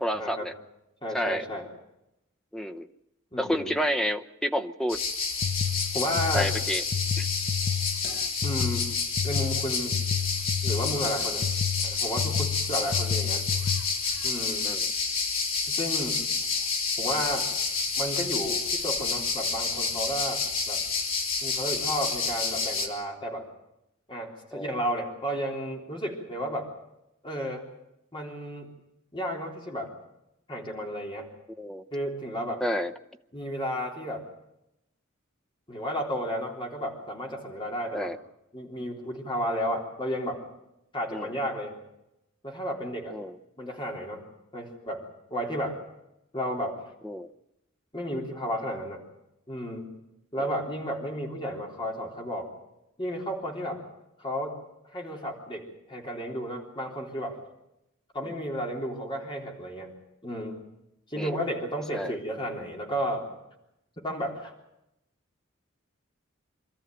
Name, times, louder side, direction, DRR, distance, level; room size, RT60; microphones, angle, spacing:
voice 1, 0.0-0.5 1.1-1.4 2.5-2.9 3.4-5.0 6.3-6.8 7.2-7.3 14.6-14.9 24.5-24.7 31.6-31.8 32.6-32.9 37.9-38.2 41.1-41.4 43.1-43.4 47.0-47.3 50.4-50.5 58.2-58.4 61.1-61.4 61.9-62.2, equal, 5° left, 6 dB, 0.8 m, -30 dB
voice 2, 1.0-1.7 3.3-3.7 5.9-6.5 8.4-8.9 9.2-10.0 10.6-11.5 11.8-13.5 14.2-14.7 15.7-16.2 17.0-17.5 18.0-20.8 21.4-23.5 24.1-26.7 27.2-27.6 28.1-28.7 29.1-29.9 30.5-31.3 31.9-32.6 33.3-34.2 35.7-38.1 38.5-40.4 40.9-41.8 42.4-43.1 43.6-44.2 44.5-45.8 46.3-46.8 47.9-49.0 49.5-50.0 50.3-52.5 53.0-53.8 54.2-54.6 54.9-57.4 58.1-59.9 60.2-60.6 61.1-63.3 64.0-64.5, equal, 25° left, 1 dB, 3.6 m, -32 dB
sound 1, 4.9-22.9, left 4 dB, 75° left, 3.5 m, -29 dB
beats and cymbals, 5.4-13.8, left 7 dB, 45° left, 0.7 m, -30 dB
25.5 x 13.5 x 9.2 m, 0.87 s
head